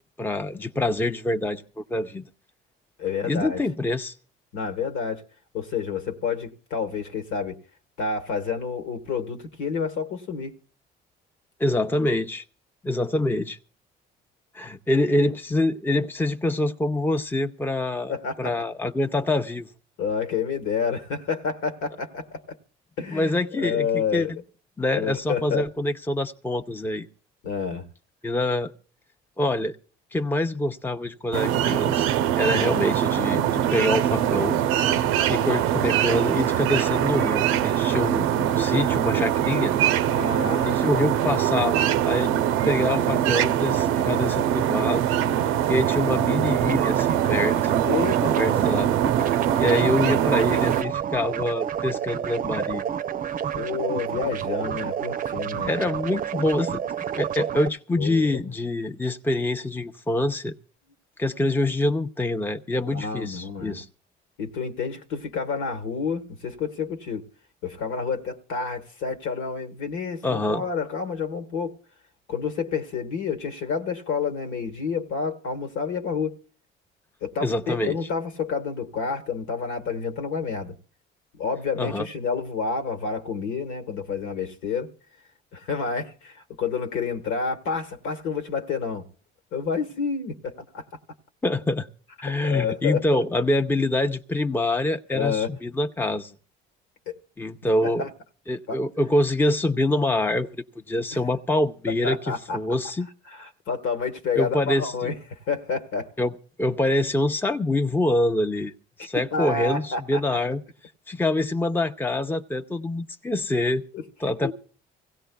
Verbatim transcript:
pra, de prazer de verdade para a vida. É Isso não tem verdade. preço. Não, é verdade. Ou seja, você pode, talvez, quem sabe, tá fazendo o produto que ele vai só consumir. Exatamente. Exatamente. Ele, ele precisa, ele precisa de pessoas como você para para aguentar estar vivo. Ah, quem me dera. Mas é que, é que, que, né, é só fazer a conexão das pontas aí. Ah, E na, olha, o que mais gostava de quando era criança era realmente de, de pegar o papel e cortar pegando e ficar descendo no rio. A gente tinha um, um sítio, uma chacrinha, e que o rio passava. Aí pegava o papel e des- ficava descendo no vaso. E aí tinha uma mini ilha assim perto, perto lá. E aí eu ia pra ilha e ficava pescando lambari. pô, viajando, né? Curtindo, né? Era muito bom. assim, É, é- é o tipo de, de, de experiência de infância que as crianças de hoje em dia não têm, né? E é muito Não, difícil não, é. isso. E tu entende que tu ficava na rua, não sei se acontecia contigo. Eu ficava na rua até tarde, sete horas, minha mãe, Vinícius, Aham. vambora, calma, já vamos um pouco. Quando você percebia, eu tinha chegado da escola, né, meio-dia, pá, almoçava e ia pra rua. Eu tava, pe- eu não Exatamente. tava socado dentro do quarto, eu não tava nada, tava inventando alguma merda. Obviamente o Aham. chinelo voava, a vara comia, né, quando eu fazia uma besteira. Mas quando eu não queria entrar, passa, passa que eu não vou te bater, não. Eu, vai sim. Então, a minha habilidade primária era Ah, subir na casa. Então, pra, eu, eu conseguia subir numa árvore, podia ser uma palmeira que fosse. pra tua mãe te pegar Eu dava parecia, ruim. eu, eu parecia um sagui voando ali. Saia correndo, subia na árvore, ficava em cima da casa até todo mundo esquecer. Até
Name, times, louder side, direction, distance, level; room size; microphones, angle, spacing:
voice 1, 0.2-2.3 3.2-4.1 11.6-12.4 12.8-13.6 14.5-19.7 23.1-24.3 24.8-27.1 28.2-28.7 29.4-29.8 30.1-34.6 35.3-39.7 40.7-41.8 42.0-42.3 42.6-45.0 45.7-47.6 48.4-48.9 49.6-52.8 55.7-56.8 57.1-60.5 61.2-63.9 70.2-70.6 77.4-78.0 81.8-82.1 91.4-91.9 92.2-96.3 97.4-98.0 98.5-103.1 104.4-105.1 106.2-108.7 109.0-110.6 111.1-113.8 114.2-114.5, left 1 dB, 10° left, 0.7 m, -25 dB
voice 2, 3.0-3.6 4.5-5.2 5.5-7.6 8.0-10.5 18.1-18.5 20.0-22.6 23.0-24.3 24.9-25.6 27.4-27.9 40.1-41.0 47.8-48.4 53.5-55.7 58.0-58.4 62.9-63.8 64.4-67.2 67.6-71.8 72.3-76.4 77.2-80.8 81.4-84.9 85.5-89.1 89.5-90.8 92.3-93.2 95.1-95.5 97.1-97.2 97.8-98.1 98.7-98.8 101.9-102.8 103.3-106.1 109.1-110.2 113.9-114.0 114.4-114.5, left 5 dB, 80° left, 1.4 m, -29 dB
sound 1, 31.3-50.8, right 10 dB, 80° right, 0.6 m, -23 dB
sound 2, 46.6-57.7, right 9 dB, 40° right, 0.6 m, -30 dB
26.0 x 17.0 x 2.3 m
supercardioid pair, 85°, 21 cm